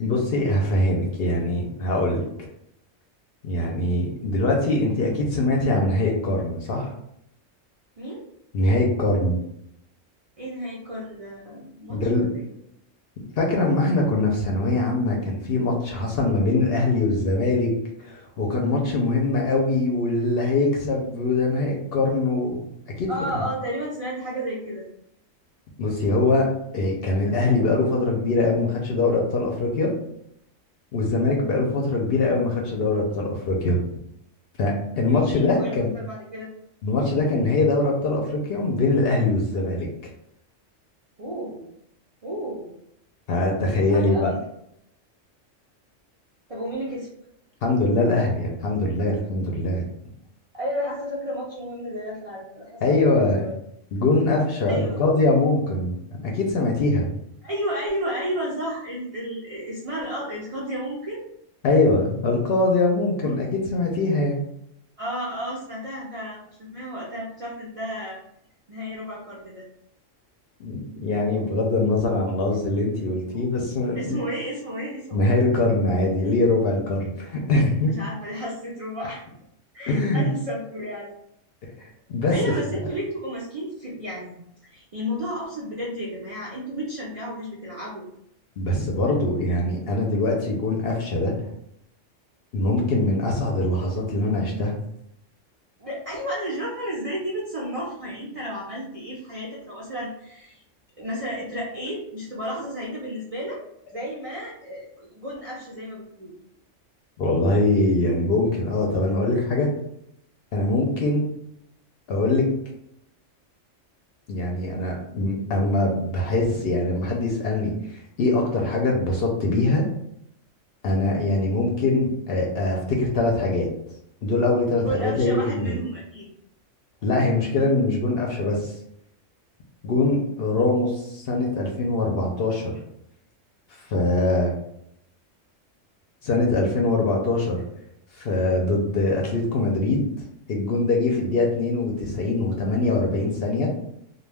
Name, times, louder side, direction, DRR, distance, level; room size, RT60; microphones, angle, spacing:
voice 1, 0.0-2.2 3.4-6.9 8.5-9.4 11.9-12.2 13.4-17.7 18.0-22.6 23.0-23.1 23.3-23.4 25.8-26.5 26.7-29.9 30.9-33.8 34.6-35.9 36.8-39.9 43.3-44.3 47.6-49.8 52.8-53.4 53.9-55.9 56.2-57.1 61.6-64.4 70.6-74.2 75.1-77.9 79.9-80.3 81.8-82.4 88.6-91.3 92.5-94.7 107.2-109.7 110.5-111.3 112.1-112.4 114.3-117.7 118.2-119.8 120.8-123.7 124.2-125.8 127.0-128.7 129.8-132.7 133.9-134.5 136.2-137.6 138.2-140.0 140.5-143.7, left 2 dB, 60° left, 0 dB, 0.7 m, -22 dB
voice 2, 8.0-8.3 10.4-12.5 23.1-24.8 35.1-36.5 41.2-41.7 42.2-42.7 43.6-44.5 46.5-47.1 50.5-53.5 54.6-55.0 57.4-61.2 63.2-63.3 65.0-68.2 68.7-69.7 73.9-75.4 77.9-79.2 79.7-81.1 82.3-84.4 84.7-88.0 95.8-100.6 101.0-103.6 103.9-106.3 124.8-126.3, equal, 65° right, -4 dB, 0.3 m, -32 dB
2.2 x 2.2 x 3.3 m, 0.75 s
omnidirectional pair, 1.3 m